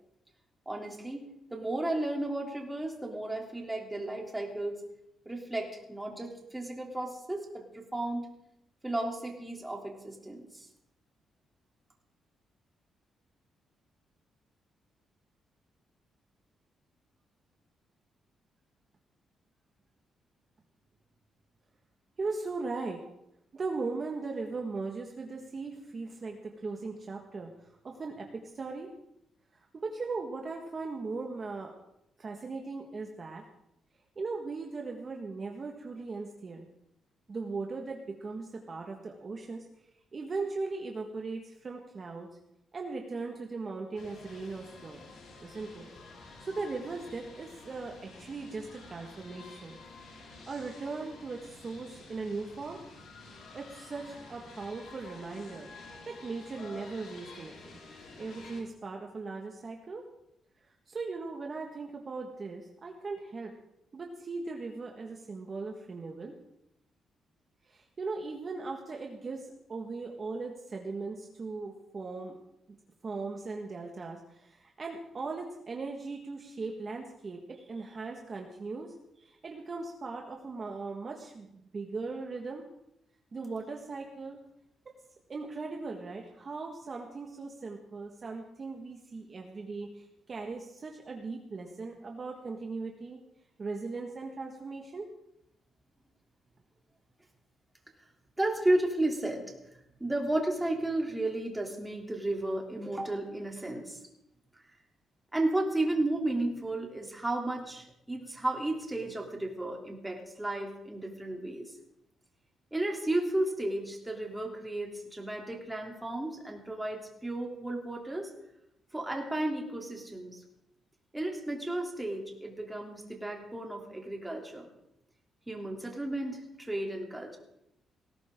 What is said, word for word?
Honestly, the more I learn about rivers, the more I feel like their life cycles reflect not just physical processes but profound philosophies of existence. You're so right. The moment the river merges with the sea feels like the closing chapter of an epic story. But you know what I find more uh, fascinating is that, in a way, the river never truly ends there. The water that becomes a part of the oceans eventually evaporates from clouds and returns to the mountain as rain or snow, isn't it? So the river's death is uh, actually just a transformation, a return to its source in a new form. It's such a powerful reminder that nature never wastes anything. Everything is part of a larger cycle. So, you know, when I think about this, I can't help but see the river as a symbol of renewal. You know, even after it gives away all its sediments to form forms and deltas and all its energy to shape landscape, it enhances continues. It becomes part of a mu- much bigger rhythm, the water cycle. It's incredible, right? How something so simple, something we see every day, carries such a deep lesson about continuity, resilience, and transformation. That's beautifully said. The water cycle really does make the river immortal in a sense. And what's even more meaningful is how much each how each stage of the river impacts life in different ways. In its youthful stage, the river creates dramatic landforms and provides pure cold waters for alpine ecosystems. In its mature stage, it becomes the backbone of agriculture, human settlement, trade, and culture.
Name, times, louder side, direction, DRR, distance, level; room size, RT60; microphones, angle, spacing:
voice 1, 0.6-4.8 5.2-8.3 8.8-10.7 98.4-99.5 100.0-104.0 104.5-104.6 105.3-111.8 112.7-118.3 118.9-120.4 121.1-124.7 125.5-127.4, right 1 dB, 10° right, 0 dB, 3.1 m, -33 dB
voice 2, 22.2-23.0 23.5-27.5 27.8-28.9 29.5-31.8 32.2-33.4 34.1-36.7 37.3-39.7 40.1-42.3 42.7-45.0 45.4-45.9 46.4-49.8 50.1-52.8 53.5-55.7 56.0-57.8 58.2-60.0 60.9-63.5 63.9-66.4 67.7-72.4 73.0-82.6 83.3-84.4 85.3-93.2 93.6-95.1, right 3 dB, 35° right, 1 dB, 1.7 m, -38 dB
sound 1, 43.9-58.6, left 3 dB, 80° left, 5.2 m, -50 dB
19.0 x 17.0 x 3.8 m, 0.82 s
cardioid pair, 120°, 0 cm